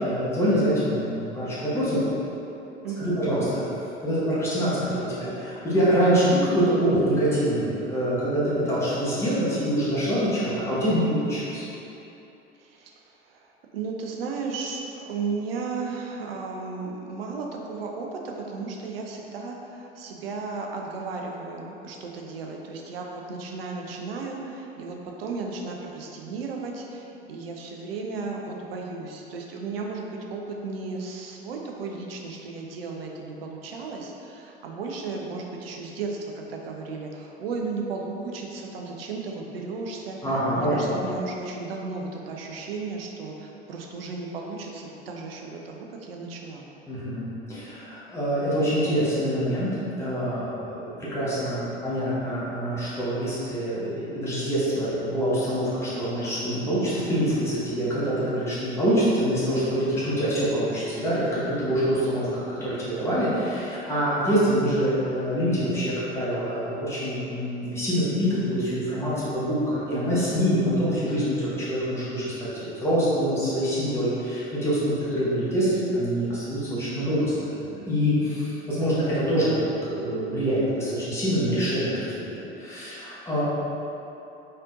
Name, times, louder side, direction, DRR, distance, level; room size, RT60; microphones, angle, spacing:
voice 1, 0.0-2.0 3.0-3.6 4.0-11.6 40.2-40.8 46.9-75.7 75.9-83.4, equal, 10° left, -11 dB, 1.2 m, -25 dB
voice 2, 2.8-3.1 12.6-40.2 40.5-46.7 83.3-83.4, right 4 dB, 70° right, 0 dB, 0.6 m, -35 dB
4.2 x 3.8 x 2.4 m, 3.0 s
figure-of-eight pair, 70°, 31 cm